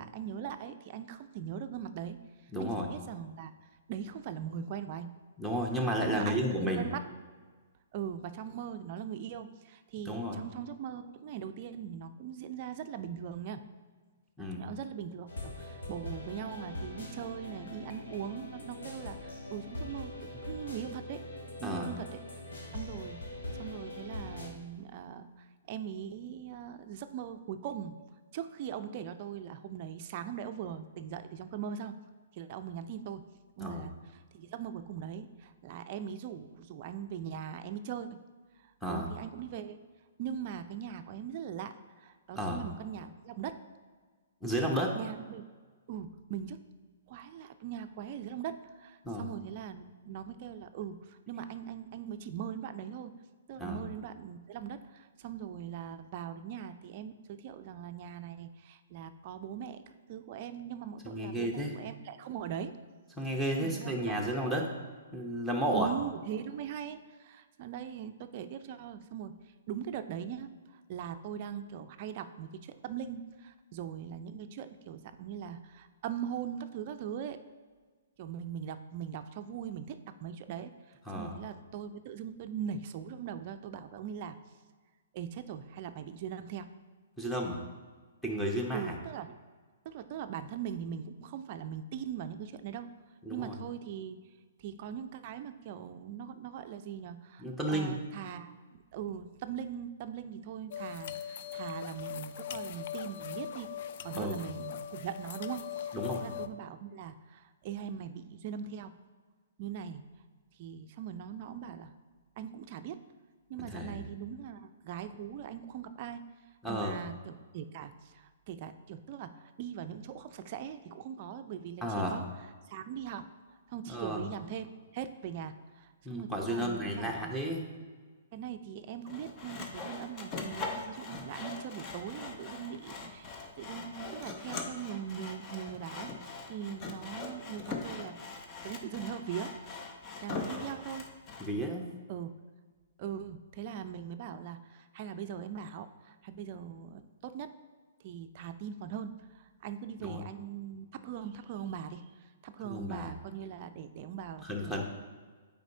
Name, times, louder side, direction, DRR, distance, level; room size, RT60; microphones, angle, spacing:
voice 1, 0.0-2.2 2.6-3.5 3.9-5.1 6.0-7.0 7.9-13.6 14.6-21.2 21.6-22.2 22.7-23.2 23.6-25.3 25.7-28.0 28.3-31.9 32.3-33.2 33.6-33.9 34.3-38.1 38.9-39.8 40.2-43.6 44.9-45.5 45.9-46.6 47.1-53.1 53.5-62.8 63.6-64.3 65.7-69.3 69.7-77.4 78.2-80.7 81.1-84.4 85.1-86.7 88.7-89.4 89.8-92.9 93.3-94.2 94.6-103.7 104.0-108.9 109.6-110.0 110.6-111.9 112.4-113.0 113.5-116.2 116.7-122.2 122.7-123.3 123.7-127.3 128.3-138.2 138.6-139.5 140.2-141.1 142.1-142.3 143.0-147.5 148.0-154.8, right 9 dB, 45° right, 9 dB, 0.4 m, -41 dB
voice 2, 2.5-2.9 5.4-6.9 10.1-10.4 14.4-14.7 21.6-21.9 33.6-33.8 38.8-39.1 42.3-42.6 44.4-45.0 49.0-49.2 53.6-53.8 61.0-61.8 63.2-64.7 65.1-65.9 81.1-81.4 87.2-87.6 88.2-89.0 93.2-93.6 97.4-98.0 104.2-104.4 105.9-106.3 113.7-114.0 116.6-117.0 121.8-122.2 123.9-124.2 126.0-127.6 140.5-140.6 141.4-141.9 150.0-150.2 152.6-153.1 154.4-154.8, equal, 5° left, 0 dB, 0.9 m, -33 dB
sound 1, 15.3-24.5, left 1 dB, 70° left, 1.3 m, -42 dB
sound 2, 100.7-106.5, left 10 dB, 50° left, 0.3 m, -40 dB
Sawing, 129.1-141.5, left 3 dB, 30° left, 0.8 m, -41 dB
9.0 x 4.4 x 2.7 m, 1.5 s
figure-of-eight pair, 120°, 0 cm